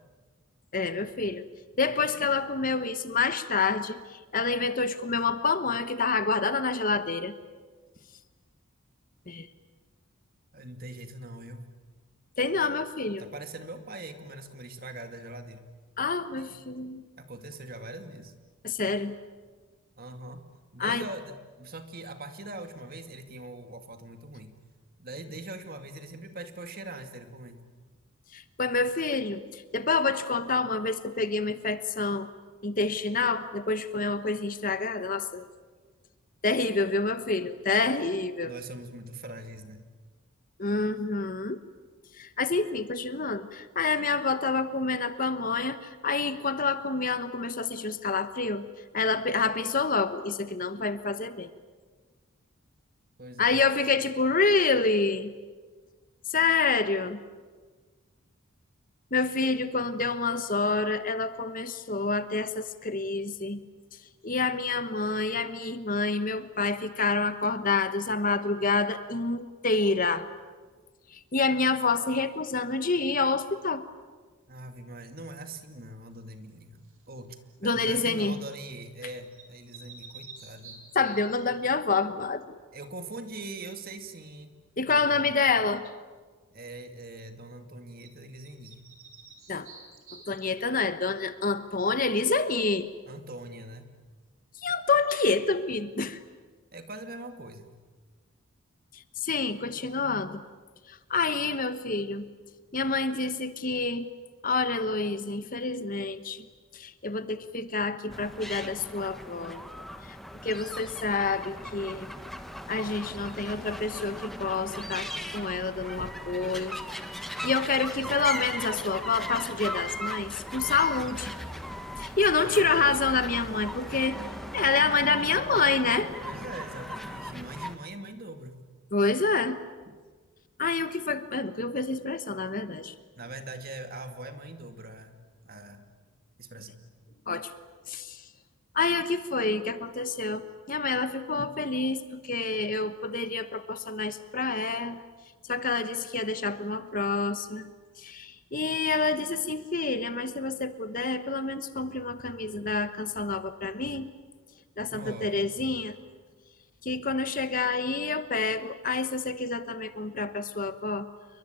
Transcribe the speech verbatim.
É, meu filho. Depois que ela comeu isso, mais tarde, ela inventou de comer uma pamonha que tava guardada na geladeira. Não tem jeito não, viu? Tem não, meu Tá filho. parecendo meu pai aí comendo as comidas estragadas da geladeira. Ah, meu filho. Aconteceu já várias vezes. É sério. Aham. Ai, Desde a- Só que a partir da última vez ele tem o- uma foto muito ruim. Daí, desde a última vez ele sempre pede pra eu cheirar antes dele comer. pois, meu filho, depois eu vou te contar uma vez que eu peguei uma infecção intestinal, depois de comer uma coisinha estragada. Nossa, terrível, viu, meu filho? Terrível. Nós somos muito frágeis, né? Uhum. Mas enfim, continuando. Aí a minha avó tava comendo a pamonha, aí enquanto ela comia, ela não começou a sentir uns calafrios. Aí ela, pe- ela pensou logo, isso aqui não vai me fazer bem. Pois Aí é. eu fiquei tipo, really? Sério? Meu filho, quando deu umas horas, ela começou a ter essas crises. E a minha mãe, a minha irmã e meu pai ficaram acordados a madrugada inteira. E a minha avó se recusando de ir ao hospital. Ave Maria. Não é assim não, a dona Emília. Oh, não Dona é assim Elisene, não, dona I- É, a Elisane, coitada. sabe o nome da minha avó, amado. Eu confundi, eu sei sim. E qual é o nome dela? É, é Dona Antonieta Eliseni. Não, Antonieta não, é Dona Antônia Elizani. Antônia, né? Antonieta, filho. É quase a mesma coisa. Sim, continuando. Aí, meu filho, minha mãe disse que, olha, Heloísa, infelizmente, eu vou ter que ficar aqui para cuidar da sua avó, porque você sabe que a gente não tem outra pessoa que possa estar aqui com ela dando um apoio. E eu quero que pelo menos a sua avó passe o Dia das Mães com saúde. E eu não tiro a razão da minha mãe, porque ela é a mãe da minha mãe, né? Pois é, exatamente. Mãe de mãe é mãe dobro. Pois é. Aí o que foi. Eu nunca ouvi essa expressão, na verdade. Na verdade, é, a avó é mãe dobro, a, a expressão. Ótimo. Aí o que foi que aconteceu? Minha mãe ela ficou feliz porque eu poderia proporcionar isso pra ela. Só que ela disse que ia deixar para uma próxima. E ela disse assim, filha, mas se você puder, pelo menos compre uma camisa da Canção Nova pra mim, da Santa Ó, Terezinha, que quando eu chegar aí eu pego. Aí se você quiser também comprar pra sua avó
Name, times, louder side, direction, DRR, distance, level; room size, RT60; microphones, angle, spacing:
voice 1, 0.7-1.4 1.8-7.3 9.3-9.5 12.4-13.2 16.0-17.0 18.6-19.2 20.8-21.1 28.3-32.3 32.6-35.5 36.4-38.5 40.6-41.6 42.2-48.6 48.9-51.5 53.4-55.3 56.3-57.2 59.1-63.6 64.2-70.3 71.1-73.8 77.6-78.4 80.9-82.5 84.8-85.9 89.5-89.7 90.1-92.9 94.6-96.2 98.9-100.4 100.9-102.2 102.7-104.1 104.4-106.4 106.7-109.7 110.0-110.2 110.4-112.1 112.7-116.8 117.4-121.3 122.0-124.2 124.5-126.1 128.9-129.6 130.6-132.9 137.3-137.5 137.9-138.2 138.7-140.4 140.7-145.0 145.4-147.7 148.0-154.1 154.8-155.9 156.8-161.1, left 4 dB, 40° left, 12 dB, 1.1 m, -28 dB
voice 2, 10.5-11.6 13.2-15.7 16.3-16.6 17.2-18.3 20.0-20.4 20.7-24.5 25.0-27.6 38.4-39.9 53.2-53.6 74.5-80.8 82.7-84.5 84.8-85.4 86.5-88.8 93.1-93.9 96.7-97.7 117.9-118.4 122.4-122.9 124.8-128.6 129.9-130.0 133.2-135.2 135.4-135.8 136.4-136.8 154.9-155.4, right 2 dB, 40° right, 8 dB, 2.2 m, -42 dB
sound 1, 76.8-77.2 79.0-81.6 88.0-88.1 88.4-90.8, right 4 dB, 75° right, 4.5 m, -50 dB
sound 2, 108.1-127.8, equal, ahead, 1.4 m, -39 dB
29.0 x 23.0 x 9.0 m, 1.4 s
head